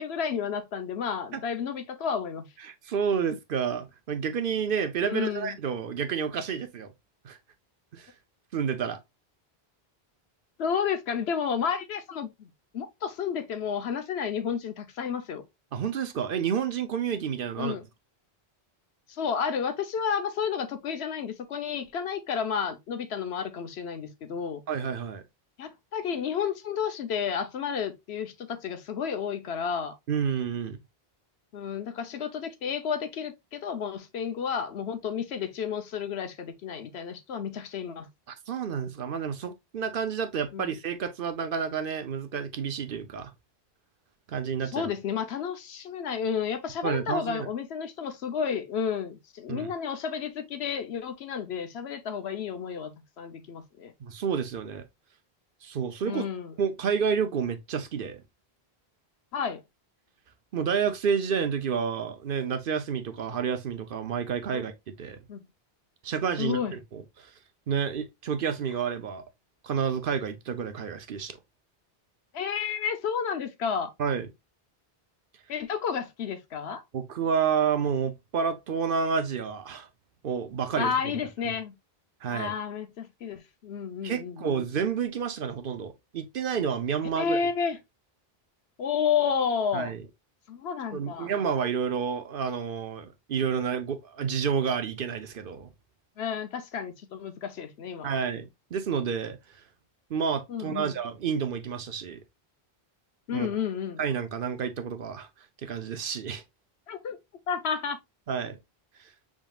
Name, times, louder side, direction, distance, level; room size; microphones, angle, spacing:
voice 1, 0.0-2.5 5.0-5.6 10.6-12.5 12.7-15.4 17.6-17.8 19.1-24.6 25.6-30.0 31.5-38.1 40.5-40.7 44.7-53.9 56.0-56.5 59.3-59.6 64.5-64.6 65.3-65.4 66.4-66.8 72.3-73.9 75.5-76.8 80.8-81.7 82.3-84.6 87.2-87.8 88.8-89.9 90.5-91.3 96.2-98.2 100.5-101.0 103.3-104.0 106.9-107.2 107.5-108.0, left 7 dB, 85° left, 1.1 m, -31 dB
voice 2, 2.6-6.9 7.2-7.4 7.9-8.1 8.5-9.0 15.7-17.8 24.7-25.2 30.1-30.8 38.5-43.3 44.3-44.9 46.8-47.5 49.5-49.7 54.0-54.8 55.6-56.2 56.6-58.2 60.5-65.2 66.0-67.3 67.7-69.2 69.6-71.4 74.0-74.3 76.9-79.9 80.2-80.9 81.5-81.6 82.2-82.5 84.0-87.4 89.7-90.0 90.9-95.7 98.0-99.4 100.1-102.2 103.3-103.5 104.0-105.3 105.6-106.4 108.3-108.6, right 7 dB, 60° right, 0.9 m, -30 dB
6.2 x 3.7 x 2.3 m
omnidirectional pair, 1.0 m